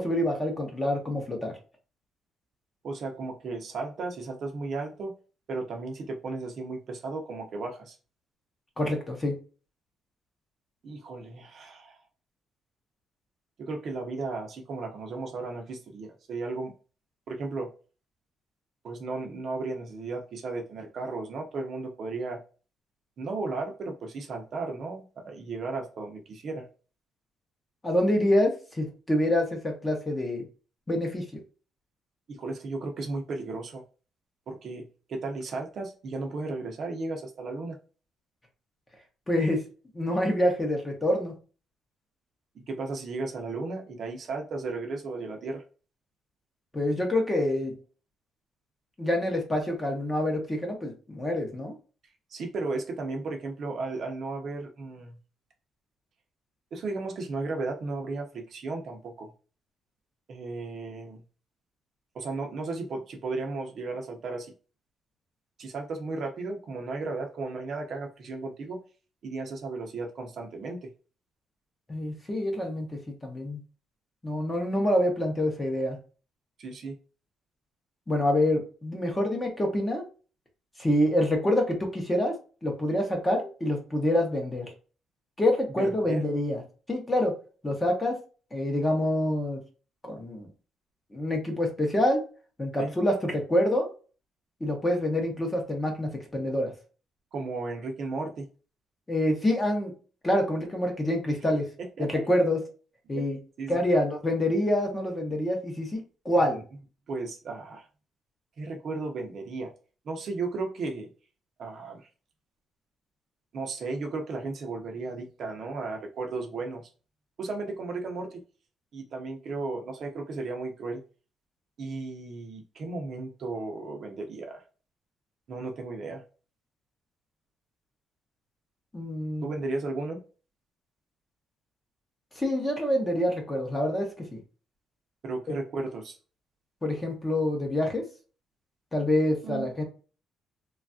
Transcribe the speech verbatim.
subir y bajar y controlar cómo flotar. O sea, como que saltas y saltas muy alto, pero también si te pones así muy pesado, como que bajas. Correcto, sí. Híjole. Yo creo que la vida así como la conocemos ahora no existiría. Sería algo, por ejemplo, pues no, no habría necesidad quizá de tener carros, ¿no? Todo el mundo podría no volar, pero pues sí saltar, ¿no? Y llegar hasta donde quisiera. ¿A dónde irías si tuvieras esa clase de beneficio? Híjole, es que yo creo que es muy peligroso, porque ¿qué tal y saltas y ya no puedes regresar y llegas hasta la luna? Pues no hay viaje de retorno. ¿Y qué pasa si llegas a la luna y de ahí saltas de regreso hacia la Tierra? Pues yo creo que ya en el espacio, que al no haber oxígeno, pues mueres, ¿no? Sí, pero es que también, por ejemplo, al, al no haber... mm, eso digamos que si no hay gravedad no habría fricción tampoco. Eh, o sea, no, no sé si, po- si podríamos llegar a saltar así. Si saltas muy rápido, como no hay gravedad, como no hay nada que haga fricción contigo, irías a esa velocidad constantemente. Eh, sí, realmente sí, también. No, no, no me lo había planteado esa idea. Sí, sí. Bueno, a ver, mejor dime qué opina si el recuerdo que tú quisieras lo pudieras sacar y los pudieras vender. ¿Qué recuerdo Vender. venderías? Sí, claro, lo sacas, eh, digamos, con un equipo especial, lo Sí. encapsulas tu recuerdo y lo puedes vender incluso hasta en máquinas expendedoras. Como en Rick and Morty. Eh, sí, han, claro, como Rick and Morty que tienen cristales de recuerdos. Eh, Sí, ¿qué sí. harías? ¿Los venderías? ¿No los venderías? Y si sí, ¿cuál? Mm, Pues, ah, ¿qué recuerdo vendería? No sé, yo creo que, ah, no sé, yo creo que la gente se volvería adicta, ¿no? A recuerdos buenos. Justamente como Rick and Morty. Y también creo, no sé, creo que sería muy cruel. ¿Y qué momento vendería? No, no tengo idea. ¿Tú Mm, venderías alguno? sí, yo lo vendería recuerdos, la verdad es que sí. Pero ¿qué Eh, recuerdos? por ejemplo, de viajes, tal vez a la Mm, gente.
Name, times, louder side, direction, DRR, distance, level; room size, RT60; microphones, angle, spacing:
voice 1, 0.0-1.5 8.8-9.3 27.8-30.4 30.9-31.2 39.3-39.6 39.9-41.3 46.7-47.7 49.0-51.7 71.9-72.9 73.2-73.6 74.2-76.0 78.1-80.0 80.8-82.3 82.6-84.7 85.4-86.6 86.9-87.3 87.6-88.2 88.5-89.6 90.0-90.5 91.1-92.2 92.6-93.9 94.6-96.7 99.1-99.9 100.2-101.7 102.0-102.6 103.1-103.4 103.7-106.6 128.9-129.5 132.4-134.4 136.8-138.0 138.9-139.8, left 1 dB, 15° left, 2 dB, 0.7 m, -26 dB
voice 2, 2.8-5.1 5.5-8.0 10.8-12.0 13.6-16.7 17.3-17.7 18.8-22.4 23.2-26.7 32.3-33.8 34.5-37.8 42.6-45.6 52.3-55.2 56.7-59.3 60.3-61.2 62.1-64.5 65.6-68.8 69.2-70.9 76.6-76.9 85.8-86.3 92.8-92.9 97.3-98.5 101.8-102.3 103.6-104.0 106.4-106.6 107.1-107.9 108.6-109.7 110.0-111.1 111.6-112.1 113.5-116.9 117.4-118.4 118.9-121.0 121.8-124.6 125.5-126.2 129.4-130.2 135.2-136.2 139.4-139.7, right 3 dB, 45° right, 3 dB, 0.6 m, -35 dB
3.1 x 2.3 x 2.5 m, 0.36 s
cardioid pair, 175°, 0 cm